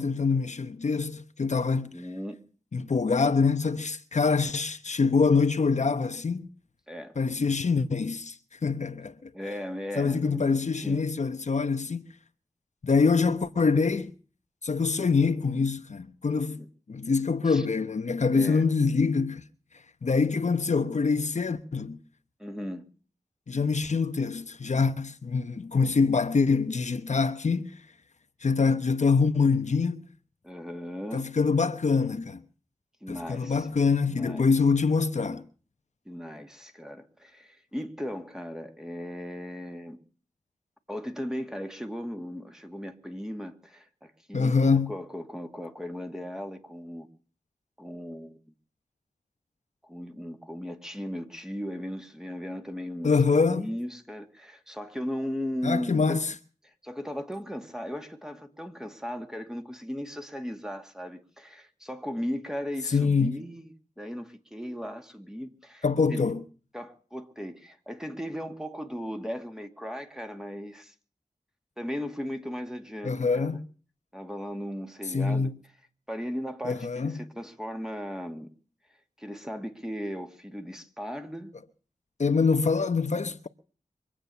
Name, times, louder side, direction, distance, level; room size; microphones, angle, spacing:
voice 1, 0.0-1.9 2.7-6.5 7.2-9.3 10.0-12.0 12.8-14.1 14.6-16.6 16.9-19.4 20.0-22.0 23.5-27.7 28.4-30.0 31.1-32.4 33.1-35.4 44.3-44.9 53.0-53.7 55.6-56.3 62.9-63.4 65.8-66.4 73.0-73.6 75.1-75.5 76.6-77.1 82.2-83.5, left 4 dB, 60° left, 1.0 m, -25 dB
voice 2, 1.7-2.4 6.9-7.1 9.3-11.0 16.6-16.7 17.4-17.7 18.3-18.6 22.4-22.8 30.4-31.3 33.0-33.7 34.0-34.5 36.1-40.0 40.9-47.1 47.8-48.4 49.8-53.1 53.5-56.2 56.6-63.7 64.0-65.8 66.1-66.2 66.7-70.9 71.8-73.6 74.1-75.5 76.1-78.5 79.2-81.5, equal, 5° right, 2.3 m, -37 dB
24.0 x 8.9 x 6.8 m
wide cardioid pair, 95°, 14 cm